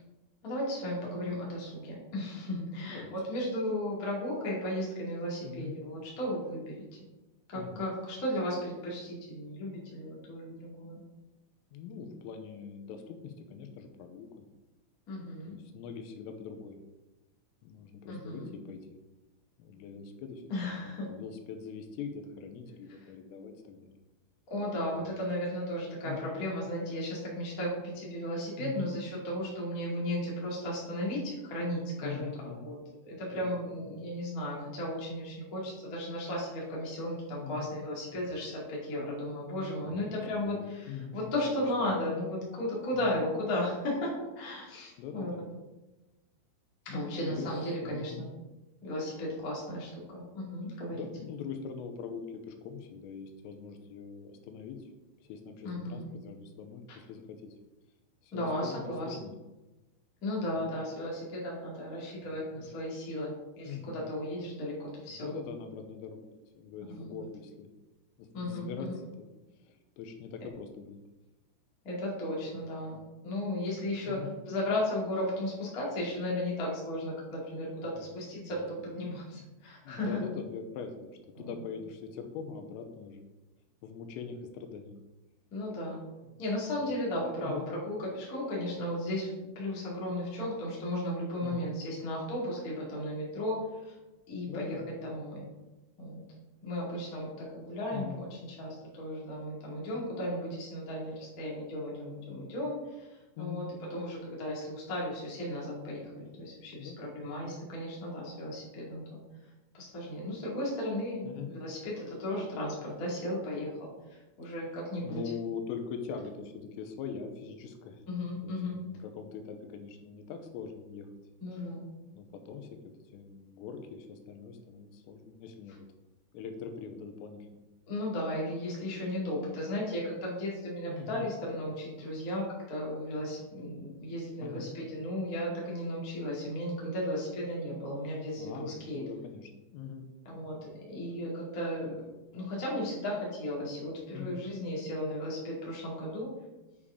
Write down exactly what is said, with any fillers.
А давайте с вами поговорим о досуге. Вот между прогулкой и поездкой на велосипеде, вот что вы выберете? Как, Мгм. как, что для вас предпочтительнее? Любите ли вы то или другое? Ну, в плане доступности, конечно же, прогулка. То Мгм. есть ноги всегда под рукой. Можно просто выйти Мгм. и пойти. Вот для велосипеда все-таки нужно там велосипед завести, где-то хранить или где-то арендовать и так далее. О, да, вот это, наверное, тоже такая Мгм. проблема. Знаете, я сейчас так мечтаю купить себе велосипед, но Мгм. за счет того, что у меня его негде просто остановить, хранить, скажем Мгм. так, Мгм. вот. Это прям, Ясно. м, я не знаю, хотя очень-очень хочется. Даже нашла себе в комиссионке там Мгм. классный велосипед за шестьдесят пять евро. Думаю, боже мой, ну это прям вот, Мгм. вот то, что Мечта. надо. Ну вот куда, куда Да. его, куда? Да-да-да. Вот. А Ну, вообще, на самом деле, есть. Мгм. конечно, велосипед классная штука. Мгм, Да, говорите. но с другой стороны, у прогулки пешком всегда есть возможность ее остановить, сесть на общественный Мгм. транспорт, вернуться домой, если захотите. С Да, велосипедом согласна. посложнее. Ну да, Вот. да, с велосипедом надо рассчитывать на свои силы. Если Мгм. куда-то уедешь далеко, то все. Да-да-да, на обратную дорогу, кстати, куда-нибудь в гору, Вот. если Мгм, забираться, мгм. то точно не так Э, и просто будет. Это точно, да. Ну, если еще Мгм. взобраться в гору, а потом спускаться, еще, наверное, не так сложно, как, например, куда-то спуститься, а потом подниматься. Да-да-да, я про это, то, что туда Вот. поедешь с ветерком, а обратно уже в мучениях и страданиях. Ну да. Не, на самом Вот. деле, да, вы правы. Мгм. Прогулка пешком, конечно, вот здесь плюс огромный в чем? В том, что можно в любой Мгм. момент сесть на автобус, либо там на метро и Да-да. поехать домой. Вот. Мы обычно вот так и гуляем Мгм. очень часто тоже, да, мы там идем куда-нибудь, если на дальнее расстояние идем, идем, идем, идем, Мгм. вот, и потом уже, когда, если устали, все, сели назад, поехали, то есть вообще без Да. проблем. А если, конечно, да, с велосипедом, то посложнее. Ну, с другой стороны, Мгм. велосипед это тоже транспорт, да, сел и поехал уже как-нибудь. Ну, только тяга-то все таки своя, физическая. Мгм, То есть мгм. на каком-то этапе, конечно, не так сложно ехать, Ну да. но потом всякие вот эти горки и все остальное становится сложно, если нет этого электропривода дополнительного. Ну да, или если еще нет опыта. Знаете, я когда в детстве меня Мгм. пытались там научить друзья как-то велосип- м, ездить на Ага. велосипеде, ну, я так и не научилась. И у меня никогда велосипеда не было. У меня в детстве был А, ну скейт. тогда, конечно. Мгм. Вот. И как-то, ну, хотя мне всегда хотелось. И вот впервые в Мгм. жизни я села на велосипед в прошлом году.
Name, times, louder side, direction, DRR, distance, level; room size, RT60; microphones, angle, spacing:
voice 1, 0.4-6.8 7.5-11.0 15.1-15.5 18.1-18.5 20.5-21.1 24.5-32.3 32.6-32.8 33.0-45.3 46.8-48.3 48.8-51.0 55.6-56.1 56.9-57.0 58.3-59.2 60.2-65.3 66.9-67.1 68.3-69.0 71.8-73.0 73.2-80.2 81.3-81.5 85.5-86.0 86.4-89.3 89.5-93.9 94.3-94.8 95.0-95.4 96.0-96.2 96.6-103.1 103.4-103.6 103.9-109.2 109.7-113.9 114.4-115.2 118.1-118.7 121.4-121.8 127.9-139.0 140.2-142.0 142.3-146.3, left 1 dB, 40° left, -4 dB, 1.2 m, -35 dB
voice 2, 2.8-3.1 5.4-5.7 7.6-7.8 11.7-14.5 15.5-16.8 17.6-18.8 19.6-23.9 26.1-26.3 28.6-28.9 32.0-32.7 33.3-33.5 37.4-37.7 39.8-41.9 42.9-43.1 45.0-45.5 46.9-47.5 47.8-48.3 50.9-54.8 55.2-57.5 58.2-59.4 60.6-60.7 62.2-62.7 63.7-64.0 65.1-67.7 68.2-68.9 69.2-69.3 69.6-71.0 72.8-73.0 73.8-74.3 77.9-78.0 78.4-78.5 79.9-83.3 83.8-84.9 87.4-87.7 91.4-91.6 94.5-94.9 97.9-98.2 103.4-103.6 106.8-107.0 111.2-111.5 115.0-118.0 118.4-121.1 122.2-125.9 126.3-127.6 130.9-131.3 134.4-134.7 138.4-140.1 144.1-144.4, left 6 dB, 85° left, 5 dB, 3.4 m, -42 dB
8.5 x 6.6 x 3.8 m, 1.1 s
omnidirectional pair, 5.8 m